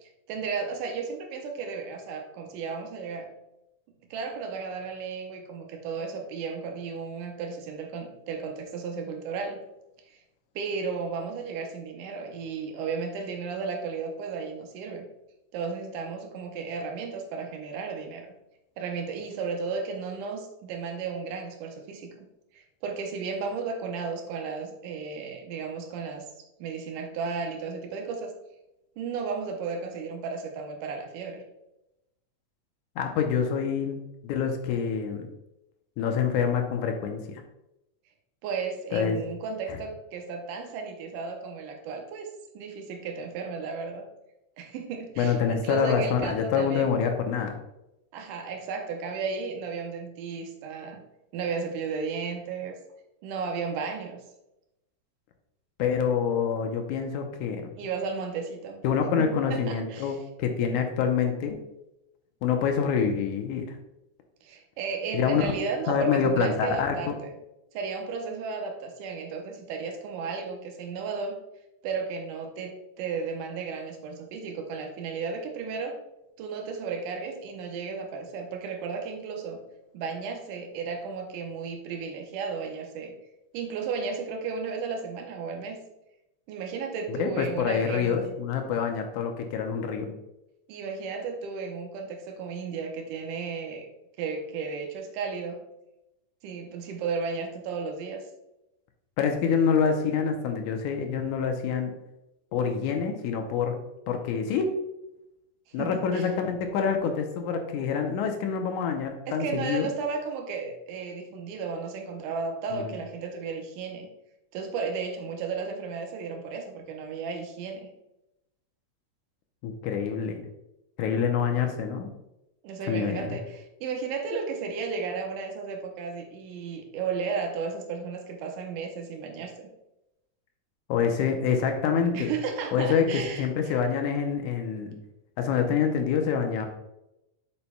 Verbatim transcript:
Tendría o sea, yo siempre pienso que debe o sea, como si ya vamos a llegar claro que nos van a dar la lengua y como que todo eso y un con y una actualización del con del contexto sociocultural, pero vamos a llegar sin dinero y obviamente el dinero de la actualidad, pues, ahí no sirve. Todos necesitamos como que herramientas para generar dinero. Herramienta y sobre todo que no nos demande un gran esfuerzo físico. Porque si bien vamos vacunados con las, eh, digamos, con las medicina actual y todo ese tipo de cosas, no vamos a poder conseguir un paracetamol para la fiebre. Ah, pues yo soy de los que no se enferma con frecuencia. Pues en Entonces, un contexto que está tan sanitizado como el actual, pues difícil que te enfermes, la verdad. bueno, tenés toda Incluso la en el razón. Allá campo todo el mundo se también. moría con nada. Ajá, exacto. En cambio ahí no había un dentista, no había cepillos de dientes, no habían baños. Pero yo pienso que, Ibas al montecito. que uno con el conocimiento que tiene actualmente, uno puede sobrevivir. Eh, en, Ya en uno realidad no, sabe porque medio tendrías que plantar algo. adaptarte. Sería un proceso de adaptación, entonces necesitarías como algo que sea innovador, pero que no te, te demande gran esfuerzo físico, con la finalidad de que primero tú no te sobrecargues y no llegues a padecer. Porque recuerda que incluso bañarse era como que muy privilegiado bañarse. Incluso bañarse creo que una vez a la semana o al mes. Imagínate Ve, tú pues en por ahí una, hay ríos, en, uno se puede bañar todo lo que quiera en un río. imagínate tú en un contexto como India que tiene, que, que de hecho es cálido, sí, pues, sí poder bañarte todos los días. Pero es que ellos no lo hacían, hasta donde yo sé, ellos no lo hacían por higiene, sino por, porque sí. No recuerdo exactamente cuál era el contexto para que dijeran, no, es que no nos vamos a bañar Es tan que no, no seguido. estaba como que eh, difundido o no se encontraba adaptado a que la Mm. gente tuviera higiene. Entonces, por- de hecho, muchas de las enfermedades se dieron por eso, porque no había higiene. Increíble. Increíble no bañarse, ¿no? O sea, imagínate, Sí, imagínate lo que sería llegar a una de esas épocas y, y oler a todas esas personas que pasan meses sin bañarse. o ese, exactamente. O eso de que siempre se bañan en, en, hasta donde yo tenía entendido, se bañaba.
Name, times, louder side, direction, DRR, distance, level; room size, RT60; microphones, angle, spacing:
voice 1, 0.0-3.3 4.1-9.6 10.1-10.2 10.6-15.1 15.5-18.3 18.8-22.1 22.5-26.3 26.6-28.3 29.0-31.4 38.4-42.3 42.5-44.0 44.6-46.9 48.1-51.0 51.3-52.8 53.2-54.2 57.8-58.8 59.2-60.2 64.4-67.3 67.7-71.4 71.8-76.0 76.4-79.6 79.9-83.1 83.5-85.8 86.5-88.4 90.7-93.9 94.2-95.6 96.4-98.2 105.7-106.3 109.3-114.1 114.5-117.9 122.6-129.7 132.1-133.7, right 5 dB, 90° right, 3 dB, 2.3 m, -34 dB
voice 2, 33.0-35.3 36.0-37.4 38.9-39.2 39.7-39.8 45.2-47.5 55.8-57.7 58.8-61.6 62.4-63.8 65.1-65.4 65.9-67.0 87.1-90.1 99.2-101.9 102.5-103.8 104.1-104.7 105.7-109.9 112.7-112.9 119.6-120.5 121.0-122.1 122.9-123.4 130.9-132.3 132.7-134.9 135.4-136.7, left 6 dB, 80° left, 4 dB, 2.0 m, -26 dB
7.0 x 6.7 x 2.2 m, 0.89 s
omnidirectional pair, 3.6 m